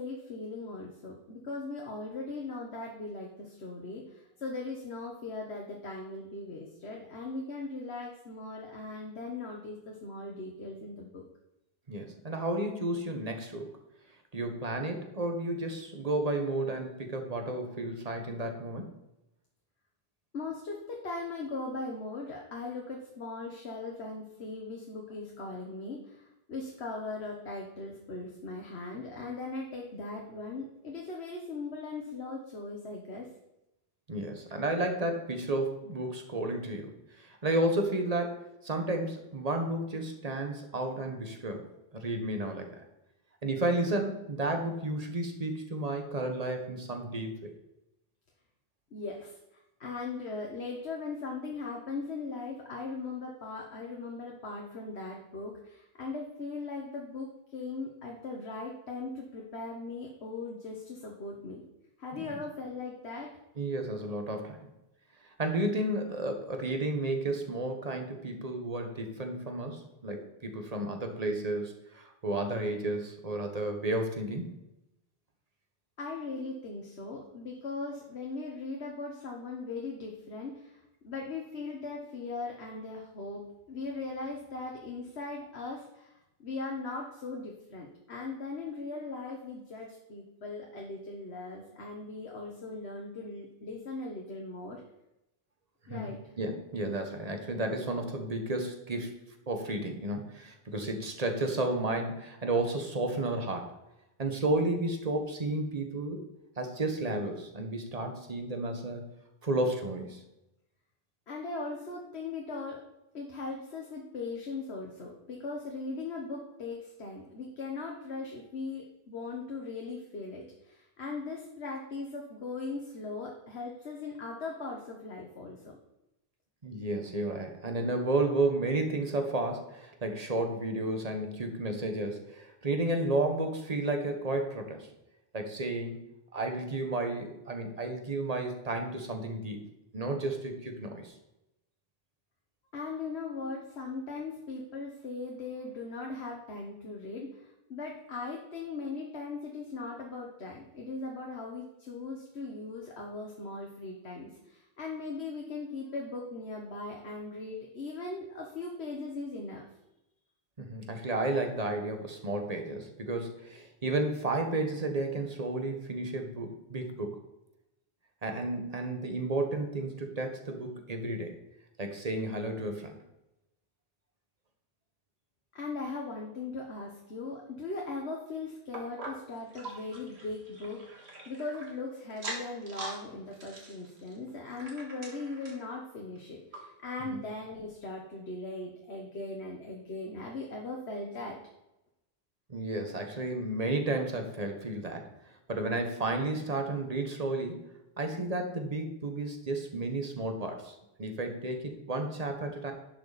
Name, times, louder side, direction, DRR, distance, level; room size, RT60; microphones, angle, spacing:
voice 1, 0.0-11.2 20.3-33.3 48.9-61.6 62.0-63.3 76.0-94.8 95.9-96.2 111.3-112.8 113.1-125.8 142.7-159.6 175.5-191.4, left 3 dB, 80° left, 0 dB, 1.5 m, -39 dB
voice 2, 11.9-13.7 14.3-18.9 34.1-41.7 41.9-42.8 43.4-47.5 63.6-64.6 65.4-74.5 95.9-99.2 99.5-103.7 104.2-106.2 106.6-109.1 109.4-110.2 126.6-134.9 135.3-136.0 136.3-139.7 139.9-141.1 160.6-167.2 168.2-171.3 171.8-173.0 187.1-187.2 192.5-195.1 195.5-197.6 198.0-202.7, right 2 dB, 35° right, 4 dB, 1.4 m, -32 dB
sound 1, 178.7-181.7 182.1-183.0 183.3-185.7 186.2-186.3 186.5-186.6 187.3-187.4, right 2 dB, 85° right, 2.0 m, -43 dB
11.0 x 6.5 x 4.1 m, 0.90 s
omnidirectional pair, 1.1 m